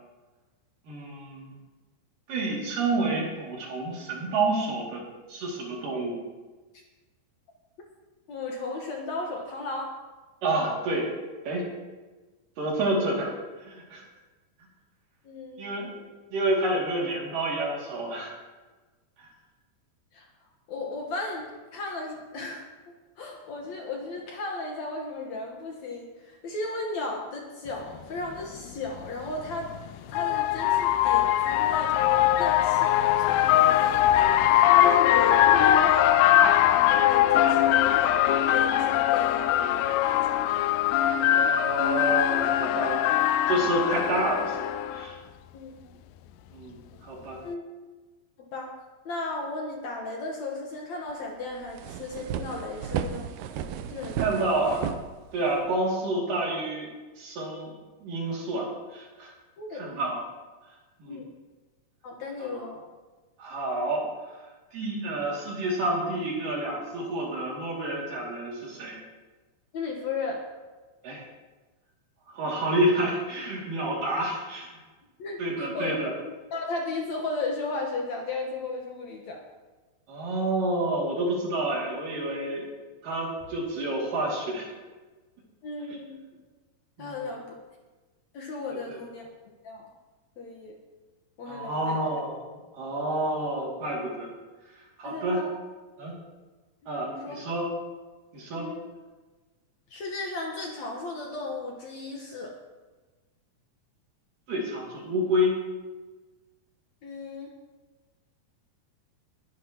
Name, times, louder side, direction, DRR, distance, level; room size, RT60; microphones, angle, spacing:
voice 1, 0.9-1.5 2.3-5.0 5.3-6.2 10.4-11.1 11.5-11.6 12.6-13.4 13.6-14.0 15.6-16.0 16.3-18.4 19.2-19.3 41.5-43.0 43.5-45.2 46.5-47.4 54.2-54.9 55.3-57.7 58.0-59.3 59.7-60.2 61.0-61.2 62.4-62.7 63.4-64.0 64.4-69.0 71.0-71.2 72.3-74.8 75.4-76.1 80.1-82.7 83.0-84.7 87.0-87.3 88.7-89.0 91.5-92.5 92.7-94.3 94.7-95.4 96.0-96.1 96.9-97.7 98.3-98.7 104.5-105.6, right 1 dB, 65° right, -3 dB, 4.2 m, -29 dB
voice 2, 8.3-9.9 15.2-15.7 20.1-20.3 20.7-21.4 21.7-22.6 23.2-29.7 30.1-36.2 36.6-40.6 41.2-41.4 45.5-45.9 47.4-47.6 48.4-48.7 49.1-53.3 53.9-54.3 59.6-59.8 61.1-61.2 62.0-62.8 69.7-70.4 75.2-76.1 76.5-79.4 85.6-86.3 87.0-87.5 88.3-89.2 89.6-89.9 90.4-90.7 91.4-92.0 95.0-95.5 97.0-97.4 98.5-98.8 99.9-102.5 107.0-107.5, left 3 dB, 60° left, 0 dB, 2.2 m, -35 dB
sound 1, 28.0-28.1 29.5-45.1, left 12 dB, 85° left, 1.9 m, -22 dB
sound 2, 51.1-51.2 51.5-55.7, right 8 dB, 90° right, 1.7 m, -34 dB
21.0 x 11.0 x 3.0 m, 1.3 s
omnidirectional pair, 4.3 m